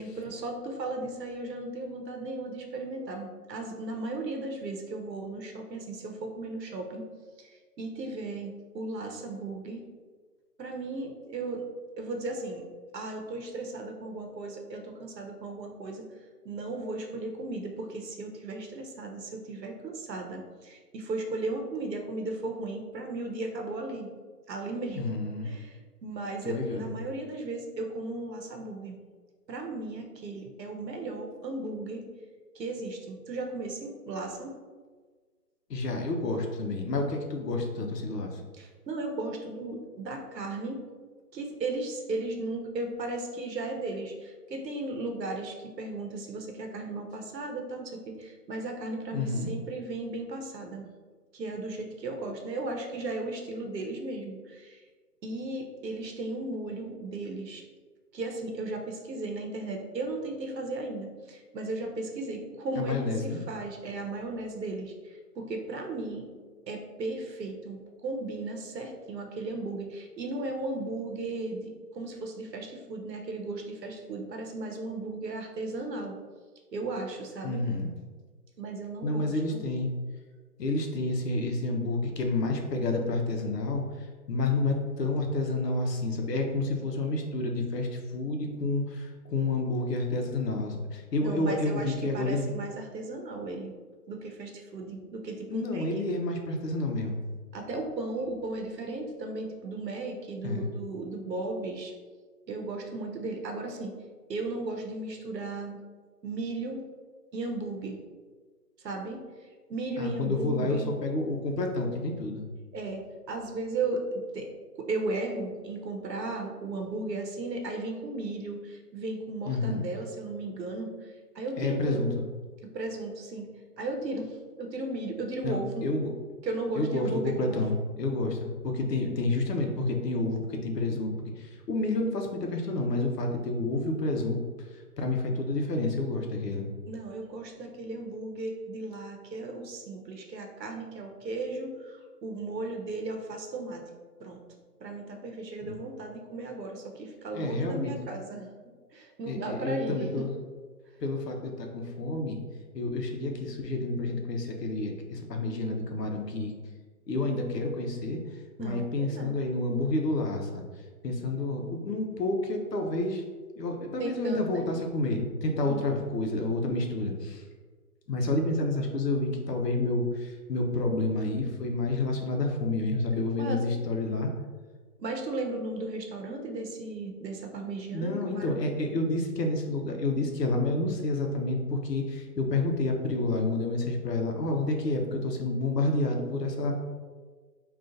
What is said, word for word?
Pelo só de tu falar disso aí, eu já não tenho vontade nenhuma de experimentar. As- na maioria das vezes que eu vou no shopping, assim, se eu for comer no shopping e tiver o Lassa Burger, pra mim, eu, eu vou dizer assim, ah, eu tô estressada com alguma coisa, eu tô cansada com alguma coisa, não vou escolher comida, porque se eu tiver estressada, se eu tiver cansada e for escolher uma comida e a comida for ruim, pra mim o dia acabou ali, ali mesmo. Mas Tô eu, na ligado. maioria das vezes, eu como um Lassa Burger. Pra mim, aquele é o melhor hambúrguer que existe. Tu já comesse Lassa? Já, eu gosto também. Mas o que é que tu gosta tanto assim do laço? Não, eu gosto do, da carne que eles, eles nunca, eu, parece que já é deles. Porque tem lugares que perguntam se você quer a carne mal passada, tal, não sei o quê. Mas a carne, pra mim, Uhum. sempre vem bem passada. Que é do jeito que eu gosto, né? Eu acho que já é o estilo deles mesmo. E eles têm um molho deles, que assim, eu já pesquisei na internet. Eu não tentei fazer ainda, mas eu já pesquisei É a como é que maionese, se né? faz, é a maionese deles, porque para mim é perfeito, combina certinho aquele hambúrguer. E não é um hambúrguer de, como se fosse de fast food, né? Aquele gosto de fast food, parece mais um hambúrguer artesanal. Eu acho, sabe? Uhum. Mas eu não Não, mas eles gosto. têm. Eles têm esse, esse hambúrguer que é mais pegada para artesanal, mas não é tão artesanal assim, sabe? É como se fosse uma mistura de fast food com, com um hambúrguer artesanal. Eu, Não, eu, mas eu eu vi acho que que agora parece ele. mais artesanal ele do que fast food, do que tipo um Não, Mac. ele é mais para artesanal mesmo. Até o pão, o pão é diferente também, tipo do Mac, do, É. do, do Bob's. Eu gosto muito dele. Agora sim, eu não gosto de misturar milho em hambúrguer, sabe? Milho Ah, em quando eu vou lá, eu só hambúrguer. pego o completão, que tem tudo. É, às vezes eu, te- eu erro em comprar o hambúrguer assim, né? Aí vem com milho, vem com Uhum. mortadela, se eu não me engano. Aí eu É tiro presunto. tudo. Presunto, sim. Aí eu tiro. Eu tiro o milho, eu tiro o Não, ovo, eu, que eu não eu gosto de gosto do hambúrguer com completão. ovo. Eu gosto. Porque tem, tem justamente porque tem ovo, porque tem presunto. Porque... O milho eu não faço muita questão, não, mas o fato de ter o ovo e o presunto, pra mim faz toda a diferença. Eu gosto daquele. Não, eu gosto daquele hambúrguer de lá, que é o simples, que é a carne, que é o queijo, o molho dele é alface e tomate. Pronto. Pra mim tá perfeito. Chega, deu vontade de comer agora, só que fica É, longe da minha realmente. casa. Não é- dá é- pra Eu ir. também, pelo, pelo fato de eu estar com fome, eu, eu cheguei aqui sugerindo pra gente conhecer aquele, essa parmegiana de camarão que eu ainda quero conhecer, mas Não, pensando pena. aí no hambúrguer do Lassa, pensando num poke, talvez eu, talvez eu ainda Tentando, né? voltasse a comer, tentar outra Uhum. coisa, outra mistura. Mas só de pensar nessas coisas eu vi que talvez meu, meu problema aí foi mais relacionado à fome mesmo, sabe? Eu vendo as Qual- histórias lá. Mas tu lembra o nome do restaurante desse, dessa parmegiana? Não, Como então, era? é- é- eu disse que é nesse lugar, eu disse que é lá, mas eu não sei exatamente porque eu perguntei a Priu lá, eu mandei uma mensagem pra ela, ó, onde é que é? Porque eu tô sendo bombardeado por essa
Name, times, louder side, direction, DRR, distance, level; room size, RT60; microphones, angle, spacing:
voice 1, 0.0-7.0 7.4-9.8 10.6-11.6 12.0-12.7 12.9-16.1 16.4-24.1 24.5-25.0 25.4-29.0 29.5-32.0 32.5-34.5 38.5-40.8 41.3-50.9 51.3-54.8 55.2-57.6 58.1-66.3 66.7-76.2 76.7-77.6 78.6-79.6 91.2-93.7 94.1-95.8 97.5-101.9 102.5-103.9 104.3-105.8 106.2-106.8 107.3-108.0 108.8-109.2 109.7-110.9 112.7-114.5 114.8-122.1 122.7-123.5 123.8-125.9 126.4-127.7 136.9-143.8 144.2-144.4 144.8-148.5 148.9-150.3 158.6-159.4 164.0-164.7 165.6-165.8 173.4-173.6 175.0-178.7, right 2 dB, 90° right, 2 dB, 0.8 m, -36 dB
voice 2, 25.0-25.5 26.4-26.9 35.7-38.4 49.1-49.5 62.8-63.4 77.4-77.9 79.0-79.9 80.6-83.8 84.3-92.4 95.5-97.2 100.4-100.7 110.0-112.4 119.5-119.8 121.6-122.2 125.4-126.1 126.8-134.4 135.0-136.7 145.6-145.8 147.3-147.9 149.2-150.3 151.0-152.4 152.7-156.5 157.1-158.2 158.6-160.6 161.0-163.2 163.6-167.4 168.1-174.3 177.9-186.7, left 2 dB, 80° left, 2 dB, 0.8 m, -29 dB
3.8 x 2.4 x 2.5 m, 1.4 s
hypercardioid pair, 170°, 48 cm